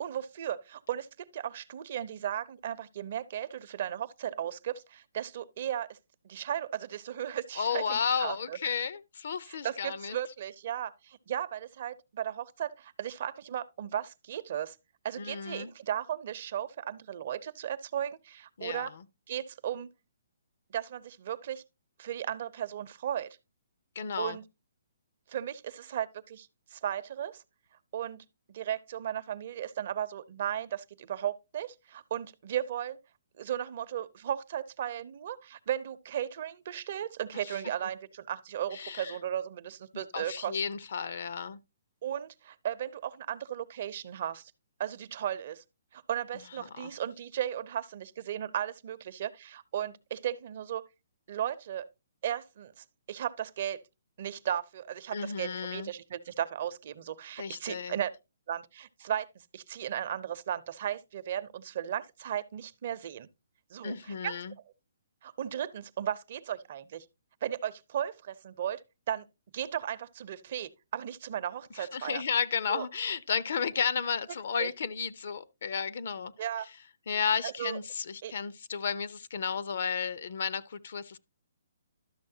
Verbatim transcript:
Und wofür? Und es gibt ja auch Studien, die sagen einfach, je mehr Geld du für deine Hochzeit ausgibst, desto eher ist die Scheidung also, desto höher ist die Oh wow, Scheidungsrate. okay. Das wusste ich Das gar gibt's nicht. wirklich, ja. Ja, weil es halt bei der Hochzeit also, ich frage mich immer, um was geht es? Also, geht's hier Mhm. irgendwie darum, 'ne Show für andere Leute zu erzeugen oder Ja. geht's um dass man sich wirklich für die andere Person freut? Genau. Und für mich ist es halt wirklich Zweiteres und die Reaktion meiner Familie ist dann aber so: „Nein, das geht überhaupt nicht und wir wollen“ so nach dem Motto: „Hochzeitsfeier nur, wenn du Catering bestellst.“ Und Catering allein wird schon achtzig Euro pro Person oder so mindestens be äh, Auf kosten. jeden Fall, ja. „Und, äh, wenn du auch 'ne andere Location hast, also, die toll ist. Und am besten noch dies und D J und hast du nicht gesehen und alles Mögliche.“ Und ich denke mir nur so: „Leute, erstens, ich habe das Geld nicht dafür also, ich habe das Geld Mhm. theoretisch, ich will's nicht dafür ausgeben so. Ich ziehe in Richtig. ein Land. Zweitens, ich ziehe in ein anderes Land. Das heißt, wir werden uns für lange Zeit nicht mehr sehen. So, ganz Mhm. ehrlich. Und drittens, um was geht's euch eigentlich? Wenn ihr euch vollfressen wollt, dann geht doch einfach zu Buffet, aber nicht zu meiner Hochzeitsfeier.“ Ja, genau. So. Dann können wir gerne mal zum All you Wirklich. can eat so. Ja, genau. Ja, Ja, ich also, kenne es, ich i kenne es. Du, bei mir ist es genauso, weil in meiner Kultur ist es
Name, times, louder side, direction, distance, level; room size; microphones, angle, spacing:
voice 1, 0.0-6.0 6.2-8.6 9.5-14.8 15.0-18.9 19.3-19.9 20.7-21.6 22.0-23.3 24.2-24.4 25.3-27.4 27.9-33.0 33.4-40.5 42.0-44.5 44.8-45.6 45.9-50.8 51.3-51.9 52.2-53.8 54.2-58.1 58.5-59.3 59.5-63.3 63.7-64.4 65.2-67.0 67.4-68.8 69.1-69.2 69.5-72.2 72.7-72.9 74.6-74.7 76.4-76.7 77.4-77.8 78.2-78.3, right 10 dB, 50° right, 0.6 m, -35 dB
voice 2, 7.6-10.2 15.2-15.7 18.6-19.0 24.0-24.4 37.4-37.6 38.7-39.2 39.9-41.6 46.6-46.9 55.1-55.9 57.4-58.0 63.8-64.5 71.8-76.3 77.1-81.2, left 6 dB, 60° left, 0.6 m, -33 dB
12.0 x 6.3 x 2.7 m
hypercardioid pair, 155°, 0 cm